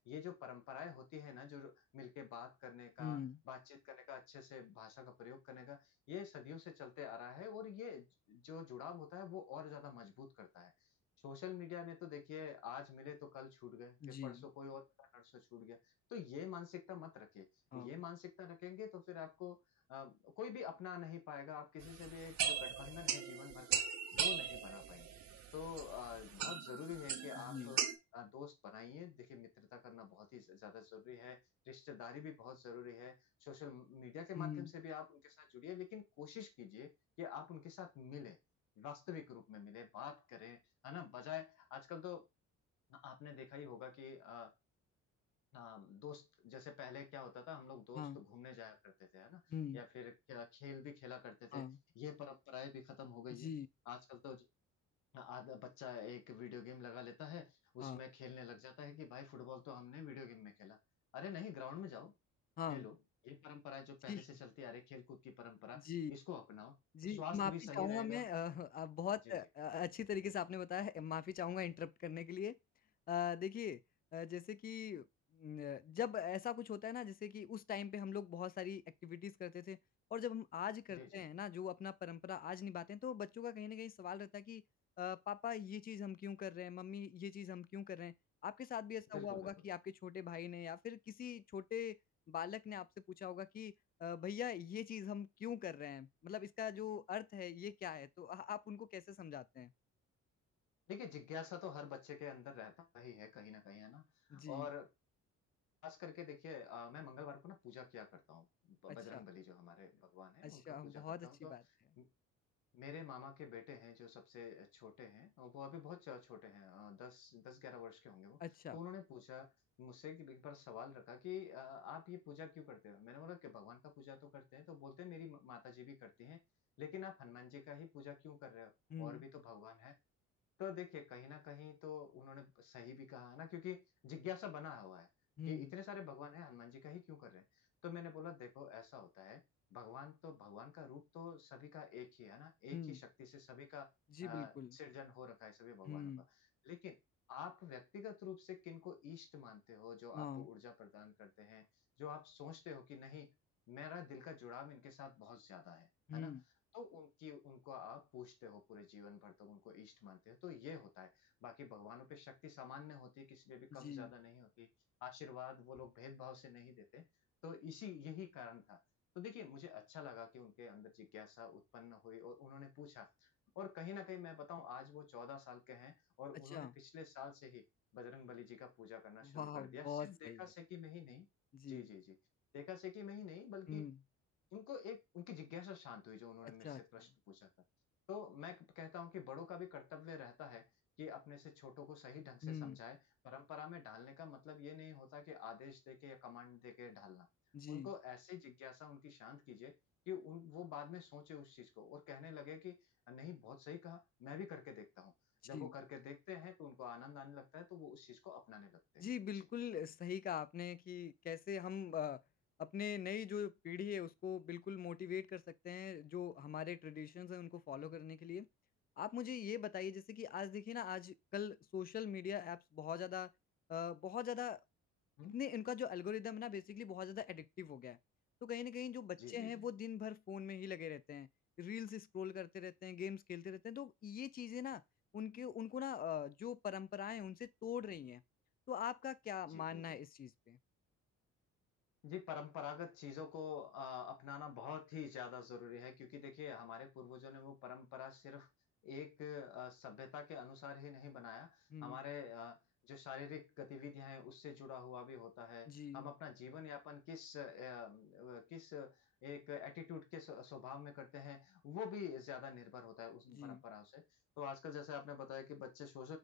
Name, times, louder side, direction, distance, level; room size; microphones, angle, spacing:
voice 1, 0.1-10.7 11.2-15.8 16.1-17.5 17.7-19.6 19.9-23.8 24.1-27.8 28.1-31.4 31.7-36.9 37.2-38.4 38.8-42.3 42.9-44.5 45.5-49.4 49.7-51.6 52.0-53.5 53.9-54.5 55.1-60.8 61.1-62.1 62.7-63.0 63.2-66.8 67.1-68.2 69.3-69.4 81.0-81.3 89.1-89.6 100.9-104.0 104.3-104.9 105.8-111.5 112.0-112.1 112.7-118.4 118.7-119.5 119.8-126.4 126.8-128.7 129.0-129.9 130.6-135.1 135.5-137.4 137.8-139.4 139.7-143.9 144.2-146.1 146.6-147.0 147.3-151.7 152.0-153.3 153.7-156.3 156.7-164.7 165.0-167.1 167.4-168.8 169.2-173.3 173.6-177.6 177.9-181.3 181.7-182.2 182.5-183.8 184.5-187.5 188.1-190.7 191.0-193.0 193.2-197.3 197.7-199.7 200.1-202.8 203.1-205.1 205.4-209.0 225.2-225.4 229.2-229.7 239.4-240.0 242.0-248.5 248.8-252.6 252.8-264.0 264.4-266.2, left 8 dB, 90° left, 2.0 m, -49 dB
voice 2, 3.0-3.4 14.0-14.4 17.7-18.0 27.4-27.8 34.4-34.7 47.9-48.2 49.5-49.8 51.5-51.8 53.4-53.7 57.8-58.0 62.6-62.9 64.1-64.2 65.8-66.1 66.9-72.6 73.1-73.8 74.1-75.1 75.3-79.8 80.1-84.6 85.0-88.2 88.4-92.0 92.3-93.7 94.0-99.7 104.3-104.7 108.9-109.2 110.4-111.6 118.4-118.8 128.9-129.2 135.4-135.7 142.7-143.0 144.1-144.7 145.9-146.2 150.1-150.5 156.1-156.4 163.7-164.1 176.5-176.7 179.2-180.4 181.5-181.9 183.7-184.0 186.4-186.8 192.4-192.8 197.5-197.9 205.5-205.7 209.0-212.2 212.6-218.5 219.0-223.3 223.7-224.6 225.2-228.0 228.4-231.3 231.6-234.8 235.1-238.2 238.7-240.6 251.7-252.0 255.7-256.1 263.4-263.6, left 9 dB, 30° left, 0.5 m, -43 dB
sound 1, 21.8-27.9, right 8 dB, 70° right, 2.0 m, -39 dB
6.6 x 4.3 x 5.2 m
cardioid pair, 130°, 29 cm